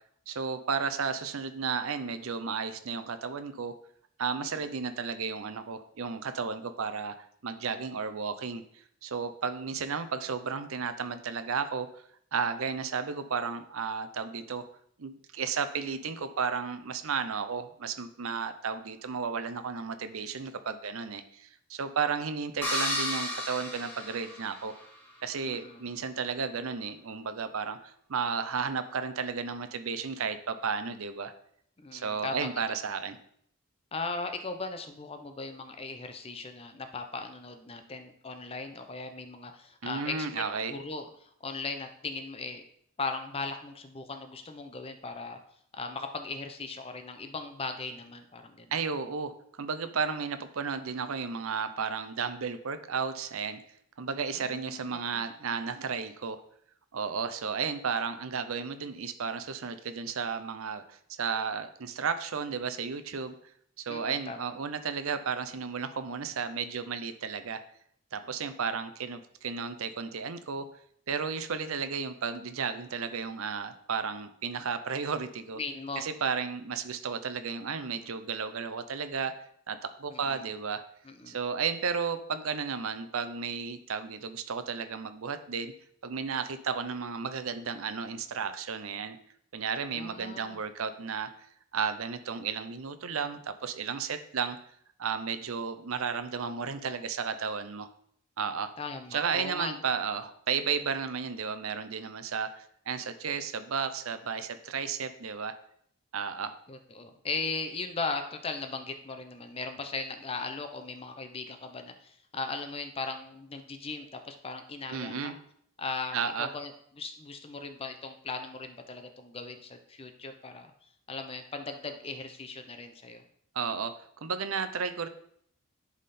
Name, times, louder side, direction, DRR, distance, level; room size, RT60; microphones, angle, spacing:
voice 1, 0.3-3.8 4.2-7.1 7.4-11.9 12.3-14.6 15.0-24.7 25.2-31.3 31.9-33.2 39.8-40.7 48.7-53.6 54.0-56.4 56.9-63.4 63.8-67.6 68.1-70.7 71.1-75.6 76.0-79.3 79.7-80.8 81.3-85.7 86.0-89.2 89.5-91.3 91.7-94.6 95.0-97.9 98.4-98.7 99.1-105.5 106.1-106.5 114.9-115.4 116.1-116.5 123.5-123.9 124.2-125.1, right 6 dB, 75° right, 10 dB, 0.6 m, -33 dB
sound 1, 22.6-24.8, left 1 dB, 10° left, 1.6 m, -33 dB
voice 2, 25.5-25.8 31.8-32.5 33.9-40.4 40.7-42.6 43.0-45.4 45.7-48.7 54.4-55.2 63.9-64.4 75.6-76.0 80.1-80.4 81.0-81.4 89.9-90.6 98.8-99.7 106.7-115.4 115.8-116.7 117.0-120.7 121.1-123.2, left 4 dB, 25° left, 7 dB, 0.6 m, -38 dB
11.0 x 3.7 x 4.2 m, 0.67 s
head